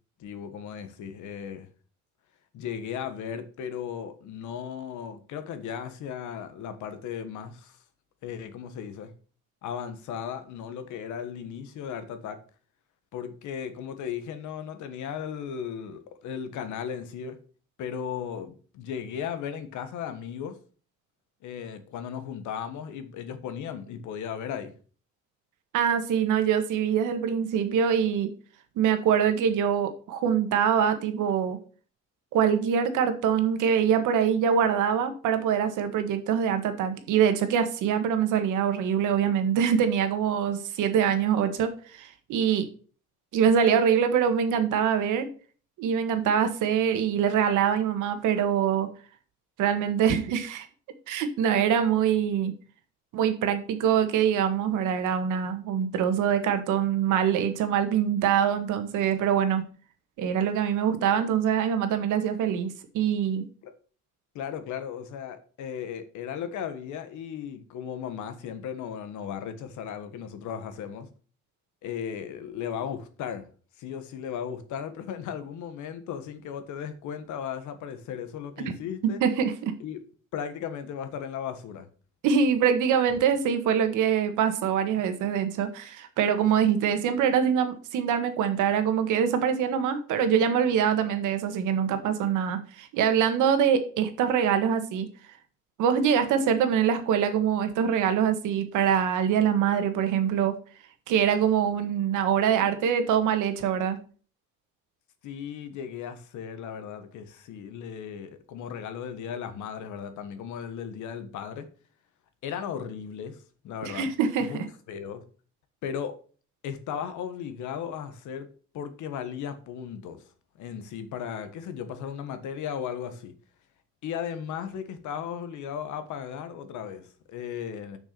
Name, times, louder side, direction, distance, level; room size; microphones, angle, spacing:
voice 1, 0.2-1.7 2.5-7.8 8.2-9.1 9.6-12.4 13.1-17.4 17.8-20.6 21.4-24.7 63.6-63.7 64.3-71.1 71.8-73.5 73.8-79.2 79.8-80.0 80.3-81.9 105.2-111.7 112.4-113.4 113.6-114.1 114.4-115.2 115.8-116.1 116.6-118.5 118.7-120.2 120.6-123.3 124.0-128.0, left 8 dB, 75° left, 1.4 m, -36 dB
voice 2, 25.7-28.3 28.8-31.6 32.3-42.7 43.3-45.3 45.8-48.9 49.6-50.7 51.1-52.5 53.1-59.6 60.2-62.7 62.9-63.5 79.2-79.5 82.2-95.1 95.8-100.5 101.1-104.0 113.8-114.6, right 8 dB, 75° right, 1.6 m, -24 dB
6.5 x 6.2 x 6.8 m
cardioid pair, 160°, 30 cm